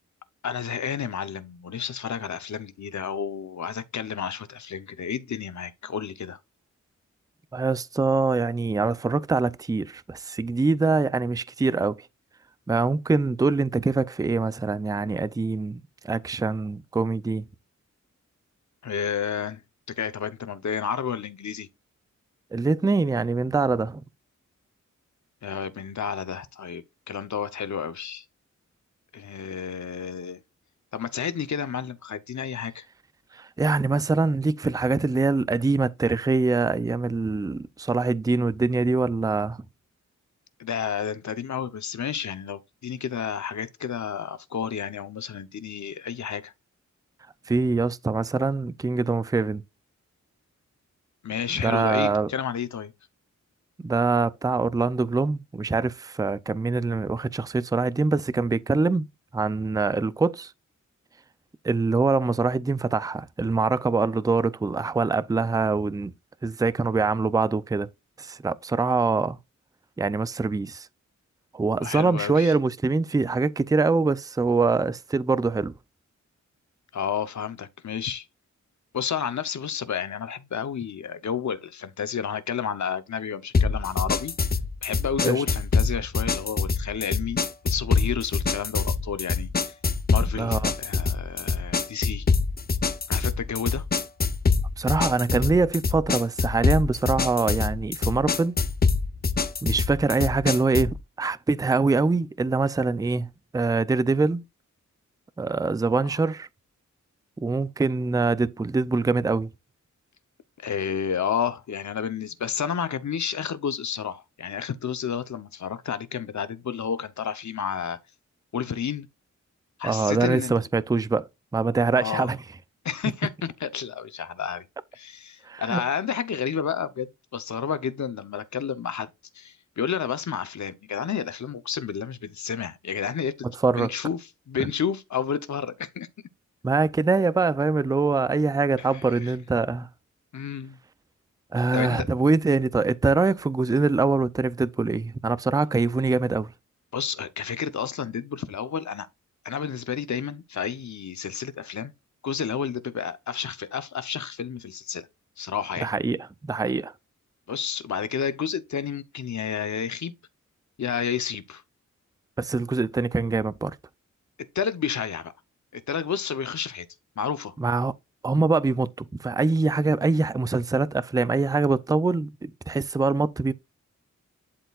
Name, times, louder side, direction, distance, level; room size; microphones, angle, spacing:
voice 1, 0.4-6.4 18.8-19.6 20.0-21.7 25.4-28.2 29.1-30.4 30.9-32.8 40.6-46.5 51.2-52.9 71.8-72.5 76.9-78.3 78.9-84.3 84.8-89.7 90.1-92.3 93.1-93.8 106.0-106.2 110.6-118.0 118.5-119.1 119.8-120.6 122.0-122.3 122.8-124.6 124.9-129.1 129.3-133.3 133.7-134.2 134.5-136.1 138.8-139.3 140.3-140.8 141.7-142.1 146.9-149.1 149.4-151.9 152.2-155.1 155.4-155.9 157.5-160.1 160.8-161.6 164.5-165.3 165.7-166.9 167.2-167.5, left 7 dB, 70° left, 0.7 m, -31 dB
voice 2, 7.5-12.0 12.7-17.4 22.5-24.0 33.3-39.6 47.5-49.6 51.6-52.3 53.8-59.1 59.3-60.5 61.6-66.1 66.4-67.9 68.2-69.4 70.0-70.9 71.5-75.7 85.2-85.4 90.4-90.7 94.8-98.6 99.6-104.4 105.4-106.5 107.4-109.5 119.8-121.3 121.5-122.4 125.5-125.8 133.6-133.9 136.6-139.9 141.5-146.5 155.8-156.9 162.4-163.8 167.6-167.9 168.2-168.9 169.2-173.5, right 3 dB, 10° right, 0.4 m, -24 dB
sound 1, 83.5-101.0, left 4 dB, 30° left, 0.6 m, -25 dB
11.5 x 4.4 x 2.3 m
wide cardioid pair, 150°, 30 cm